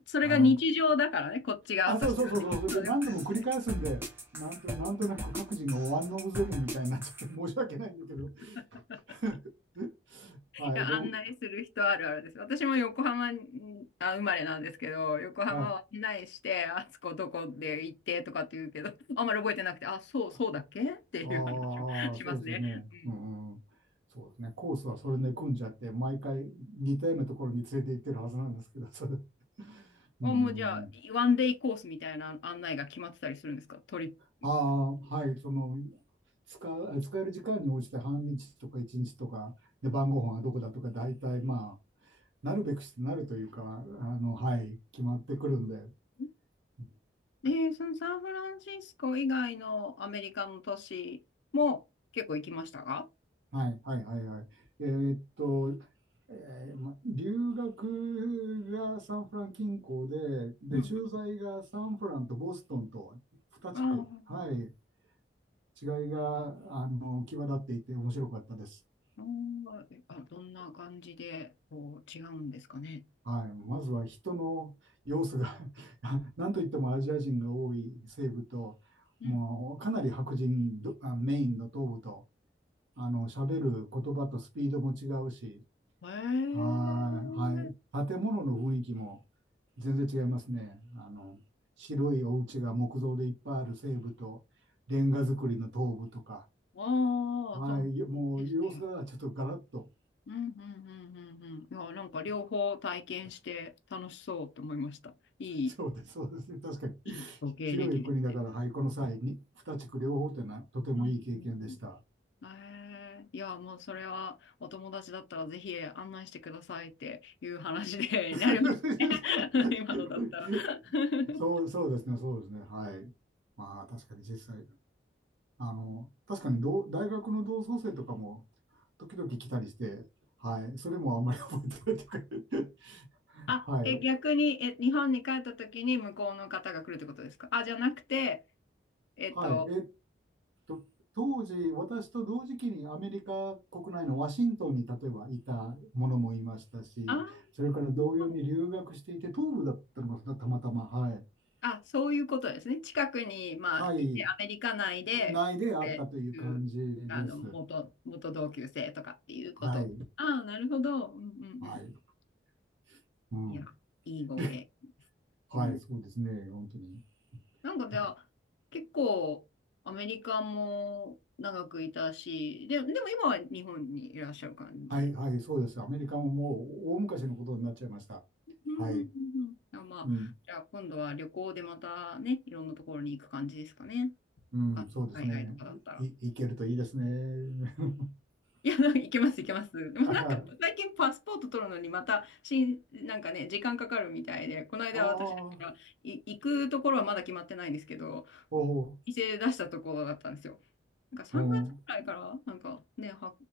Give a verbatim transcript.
それが日常だからね、こっちが。そうそうそうそう。何度も繰り返すんで、なんとなんとなく各自のワンオブゼリーみたいになっちゃって申し訳ないんだけど。はい、案内する人あるあるです。私も横浜生まれなんですけど、横浜は案内して、あそこどこで行ってとかって言うけど、あんまり覚えてなくて、あ、そうそうだっけっていう話をしますね。そうですね。コースはそれで組んじゃって、毎回似たようなところに連れて行ってるはずなんですけど、それ。もうじゃあ、ワンデイコースみたいな案内が決まってたりするんですか、トリップ。ああ、はい、その使う、使える時間に応じて半日とか一日とか、で番号はどこだとか、大体まあ、なるべくしてなるというか、あの、はい、決まってくるんで。で、そのサンフランシスコ以外のアメリカの都市も結構行きましたか？はい、はい、はい、はい。えー、っと、えーま、留学がサンフラン近郊で、で、駐在がサンフランとボストンとふたつく、はい、違いがあの際立っていて面白かったです。あ、どんな感じでこう違うんですかね。はい、まずは人の様子が何といってもアジア人が多い西部と、もうかなり白人メインの東部と、あの喋る言葉とスピードも違うし、はい、建物の雰囲気も全然違いますね。あの白いお家が木造でいっぱいある西部とレンガ造りの東部とか、あ、はい、もう様子がちょっとガラッと。うんうんうんうんうん。いや、なんか両方体験して楽しそうと思いました。いい。そうです、そうですね。確かに。広い国だから、はい、この際にに地区両方というのはとてもいい経験でした。えー、いや、もうそれはお友達だったらぜひ案内してくださいっていう話でなりますね。今のだったら。そう、そうですね、そうですね。はい。まあ、確かに実際。あの確かに大学の同窓生とかも時々来たりして、はい、それもあんまり覚えてないというかあ、はい、え逆にえ日本に帰った時に向こうの方が来るってことですか？あ、じゃなくて、えっと、はい、えっと当時私と同時期にアメリカ国内のワシントンに例えばいた者もいましたし、それから同様に留学していて東部だったのがたまたま、はい。あ、そういうことですね。近くに、まあ、はい、アメリカ内で、内であったという感じです。あの元、元同級生とかっていうこと。はい、ああ、なるほど。うんうん、はい。うん、いや、いいご縁。はい、そうですね、本当に。なんかじゃあ、結構アメリカも長くいたし、で、でも今は日本にいらっしゃる感じ。はい、はい、そうです。アメリカももう大昔のことになっちゃいました。はい。まあ、うん、じゃあ今度は旅行でまたね、いろんなところに行く感じですかね。うん、そうですね。海外とかだったら。い行けるといいですね。いや、行けます、行けます。でもなんか最近パスポート取るのにまたしなんかね、時間かかるみたいで、この間私が行くところはまだ決まってないんですけど、伊勢出したところだったんですよ。なんかさんがつくらいからなんかね、は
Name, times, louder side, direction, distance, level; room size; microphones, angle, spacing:
voice 1, 0.0-2.0 2.7-3.0 8.6-9.0 10.5-21.6 21.9-23.1 30.2-34.1 46.2-46.3 47.4-51.2 51.5-51.8 52.1-53.1 60.7-61.0 63.7-64.5 69.2-73.0 79.2-79.4 86.0-87.7 96.7-97.9 98.6-98.8 100.3-105.1 105.4-105.7 107.1-107.9 110.9-111.8 112.4-118.7 119.0-121.4 133.5-138.4 139.2-139.6 147.1-147.4 148.0-148.1 151.6-153.9 154.2-155.3 155.8-156.0 156.3-156.7 157.1-159.8 160.2-161.9 163.5-163.7 164.1-164.6 165.5-165.8 167.6-168.2 168.7-169.4 169.9-174.9 178.6-180.1 180.5-184.1 184.8-184.9 185.1-186.0 188.6-195.3 195.6-195.7 196.0-198.4 199.2-200.6 201.1-201.6 201.9-203.3, left 4 dB, 75° left, 0.4 m, -33 dB
voice 2, 1.9-4.0 4.3-8.8 9.1-9.4 9.7-11.1 15.5-15.7 21.2-23.6 24.1-29.2 29.6-29.9 30.2-30.9 34.4-36.0 36.5-39.5 39.8-41.8 42.4-45.9 46.8-46.9 53.5-54.4 54.8-55.9 56.3-63.2 63.6-64.7 65.8-68.8 73.2-74.7 75.1-78.7 79.2-82.2 83.0-85.6 86.5-89.2 89.8-91.4 91.8-94.4 94.9-96.4 97.5-99.9 105.8-107.4 107.7-109.4 109.7-112.0 118.3-120.6 121.4-123.1 123.6-124.6 125.6-128.4 129.0-130.0 130.4-133.1 133.3-134.0 139.3-139.8 140.7-140.8 141.2-147.2 147.6-151.2 153.8-154.3 155.1-157.6 159.6-160.0 161.6-161.9 162.9-163.0 163.3-163.6 164.4-164.6 165.5-167.0 167.9-168.0 174.9-178.2 178.8-179.0 180.0-180.3 184.5-188.1 190.1-190.4 194.9-195.6 198.5-199.0 201.3-201.8, right 1 dB, 80° right, 0.8 m, -34 dB
sound 1, 2.0-7.3, equal, 10° right, 0.5 m, -38 dB
3.2 x 2.1 x 2.8 m
head